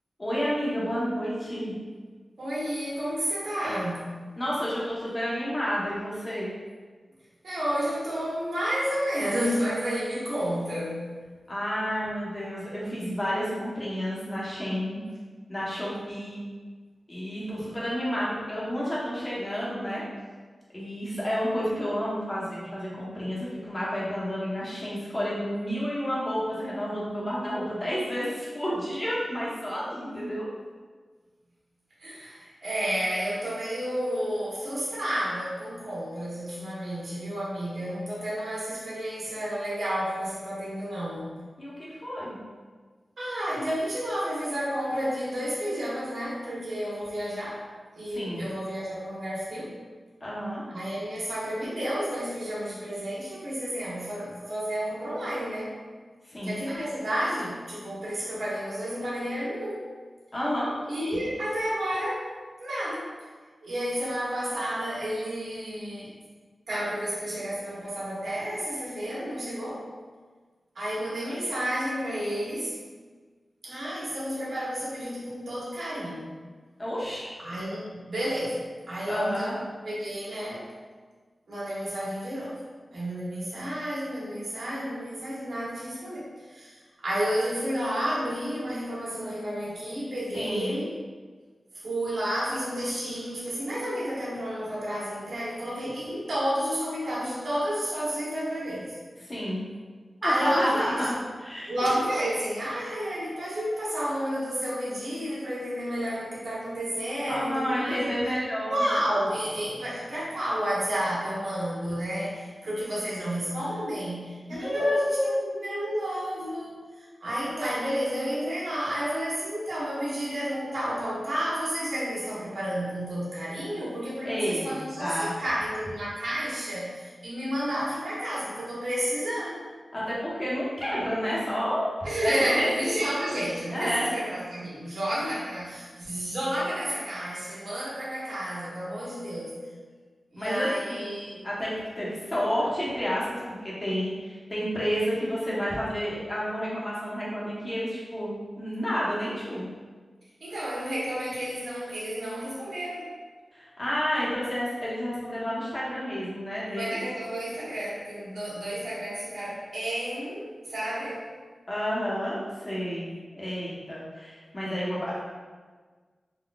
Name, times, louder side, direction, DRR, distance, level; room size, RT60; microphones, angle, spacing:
voice 1, 0.2-1.7 4.4-6.5 11.5-15.0 15.5-16.4 17.1-20.0 20.7-30.5 41.6-42.4 48.1-48.4 50.2-50.6 56.3-56.6 60.3-60.7 61.1-61.2 76.8-77.3 79.1-79.6 90.3-90.8 99.2-99.6 100.2-101.1 101.4-101.9 107.3-109.0 114.5-115.4 124.2-125.3 129.9-131.8 132.2-133.0 133.7-134.1 140.4-141.1 141.4-149.7 153.5-157.0 161.7-165.2, equal, 30° left, -7 dB, 0.9 m, -30 dB
voice 2, 2.4-4.0 7.4-11.0 17.6-17.7 32.0-41.3 43.2-47.6 47.9-49.7 50.7-55.7 56.4-59.8 60.8-62.2 62.6-63.1 63.6-66.1 66.7-69.8 70.7-72.7 73.6-76.3 77.4-79.5 79.8-80.7 81.5-82.6 82.9-86.8 87.0-90.9 91.7-99.0 100.2-101.1 101.7-108.2 108.7-129.6 132.0-139.5 140.3-141.4 150.4-153.1 156.8-161.2, equal, 85° right, -8 dB, 1.0 m, -31 dB
3.8 x 2.2 x 2.3 m, 1.5 s
wide cardioid pair, 100°, 0 cm